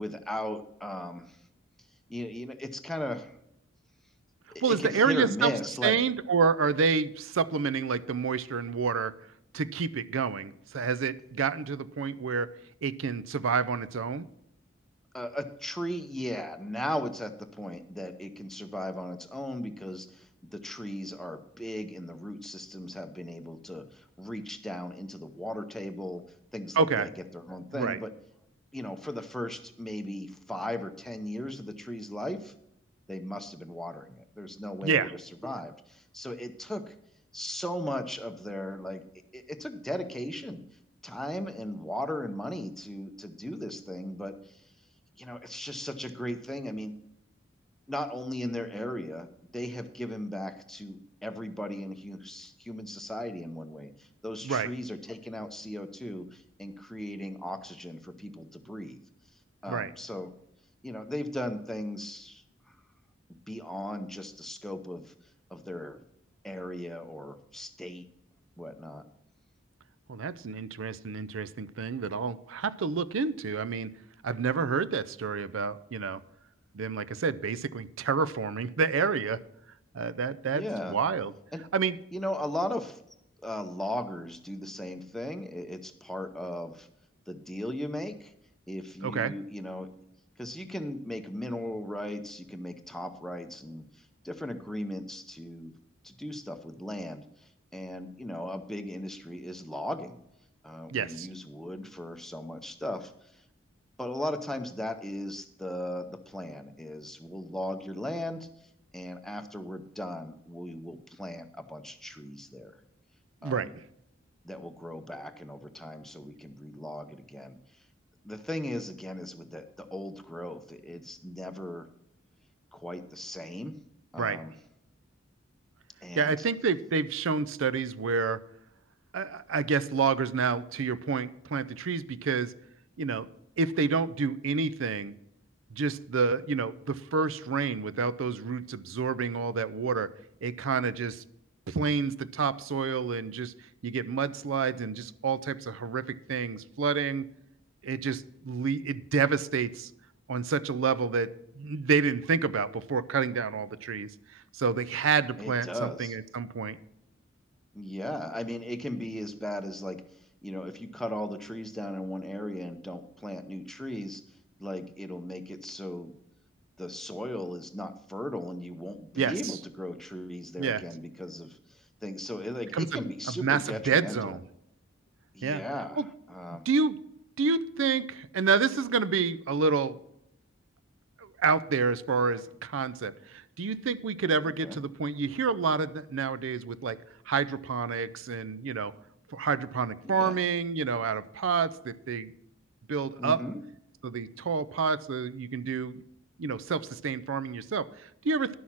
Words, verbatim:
without, um, you know, you know, it's kind of, well, is the area self-sustained, like, or are they supplementing like the moisture and water to keep it going? So has it gotten to the point where it can survive on its own? Uh, a tree, yeah. Now it's at the point that it can survive on its own because the trees are big and the root systems have been able to reach down into the water table, things like okay. that, get their own thing. Right. But, you know, for the first maybe five or ten years of the tree's life, they must have been watering it. There's no way yeah. they would have survived. So it took so much of their, like, it, it took dedication, time and water and money to to do this thing. But, you know, it's just such a great thing. I mean, not only in their area, they have given back to everybody in hu- human society in one way. Those right. trees are taking out C O two and creating oxygen for people to breathe. Um, right. So, you know, they've done things beyond just the scope of of their area or state, whatnot. Well, that's an interesting, interesting thing that I'll have to look into. I mean, I've never heard that story about, you know, them, like I said, basically terraforming the area. Uh, that that's yeah. wild. And, I mean, you know, a lot of uh, loggers do the same thing. It's part of the deal you make. If you, okay. you know, because you can make mineral rights, you can make top rights, and different agreements to to do stuff with land. And, you know, a big industry is logging. Uh, yes. We use wood for so much stuff. But a lot of times that is the the plan, is we'll log your land, and after we're done, we will plant a bunch of trees there. Um, right. That will grow back and over time so we can re-log it again. The thing is, again, is with the, the old growth, it's never quite the same. Right. Um, yeah, I think they've, they've shown studies where, I, I guess loggers now, to your point, plant the trees because, you know, if they don't do anything, just the, you know, the first rain without those roots absorbing all that water, it kind of just planes the topsoil and just, you get mudslides and just all types of horrific things, flooding. It just, it devastates on such a level that they didn't think about before cutting down all the trees. So they had to plant something at some point. Yeah, I mean, it can be as bad as like, you know, if you cut all the trees down in one area and don't plant new trees, like it'll make it so the soil is not fertile and you won't be yes. able to grow trees there yes. again because of things. So it, like, it, it can a, be super a massive dead zone. Yeah. yeah. Well, um, do you do you think? And now this is going to be a little out there as far as concept. Do you think we could ever get yeah. to the point? You hear a lot of that nowadays with like hydroponics and, you know, for hydroponic farming, yeah. you know, out of pots that they build mm-hmm. up. So the tall pots that you can do, you know, self-sustained farming yourself. Do you ever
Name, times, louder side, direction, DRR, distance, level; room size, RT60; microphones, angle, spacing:
voice 1, 0.0-1.4 2.1-3.3 4.5-6.0 15.1-26.3 26.5-28.1 28.7-32.5 33.1-36.9 37.3-39.0 39.3-40.6 41.0-44.6 45.2-47.0 47.9-59.0 59.6-60.3 60.8-62.4 63.5-65.1 65.5-66.0 66.4-68.1 68.6-69.0 80.5-81.0 81.5-81.7 82.1-83.0 83.4-86.9 87.3-88.3 88.7-89.9 90.4-95.7 96.0-97.2 97.7-100.2 100.6-103.1 104.0-108.5 108.9-112.7 113.4-113.7 114.4-117.6 118.2-121.9 122.7-123.8 124.1-124.5 126.0-126.5 155.4-156.2 157.7-160.0 160.4-164.2 164.6-166.1 166.8-174.4 175.3-176.6 184.6-184.8 190.0-190.4 193.2-193.6, left 1 dB, ahead, 6 dB, 0.7 m, -37 dB
voice 2, 4.6-5.5 5.8-9.1 9.5-12.5 12.8-14.3 26.8-27.1 27.7-28.0 34.8-35.1 54.4-54.7 59.7-59.9 70.1-73.9 74.2-76.2 76.7-79.4 79.9-80.6 80.9-81.3 81.7-82.0 89.0-89.3 100.9-101.3 113.4-113.7 124.2-124.4 126.2-128.4 129.1-132.5 133.0-133.3 133.6-135.1 135.7-140.1 140.4-141.2 141.7-143.5 143.8-147.3 147.8-149.9 150.3-154.1 154.6-156.8 169.2-169.6 170.6-170.8 172.7-173.1 173.4-174.4 175.4-175.6 176.0-176.1 176.5-177.0 177.4-180.0 181.2-187.0 187.3-188.9 189.3-192.3 192.9-193.4 194.0-196.0 196.4-198.6, right 5 dB, 80° right, 17 dB, 0.5 m, -28 dB
11.0 x 6.3 x 5.7 m, 0.78 s
head